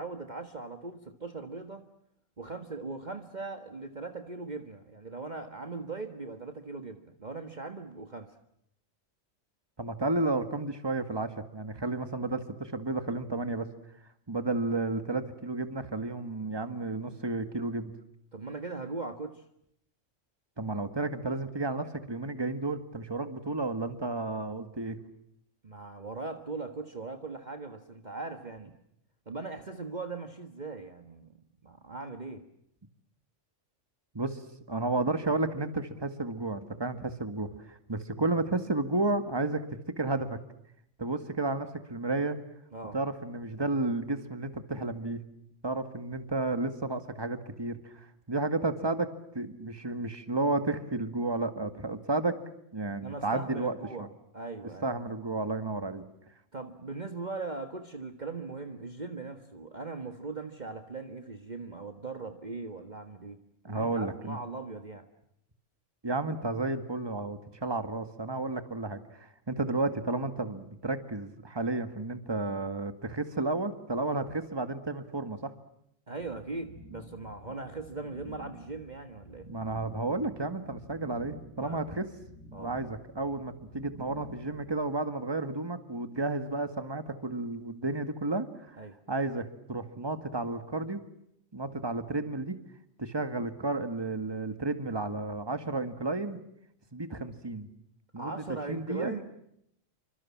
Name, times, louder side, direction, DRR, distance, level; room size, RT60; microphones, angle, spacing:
voice 1, 0.0-1.9 2.4-8.3 18.3-19.4 25.6-28.8 29.3-31.3 31.6-32.4 42.7-43.0 53.0-54.9 56.5-65.1 76.1-79.5 81.6-81.9 82.5-82.7 88.8-89.0 98.2-99.2, right 3 dB, 35° right, 7 dB, 1.7 m, -40 dB
voice 2, 9.8-13.7 14.3-17.9 20.6-25.0 34.1-34.4 34.7-39.6 40.0-40.4 41.0-42.4 42.9-45.2 45.6-47.8 48.3-49.1 49.3-52.3 52.7-54.1 54.8-56.0 63.6-64.4 66.0-75.5 79.5-82.1 82.6-88.5 89.1-91.0 91.5-92.6 93.0-96.4 96.9-97.7 98.1-99.1, right 2 dB, 20° right, 9 dB, 2.0 m, -32 dB
sound 1, 76.2-84.8, left 1 dB, 80° left, 6.9 m, -50 dB
28.0 x 25.5 x 7.4 m, 0.76 s
omnidirectional pair, 1.3 m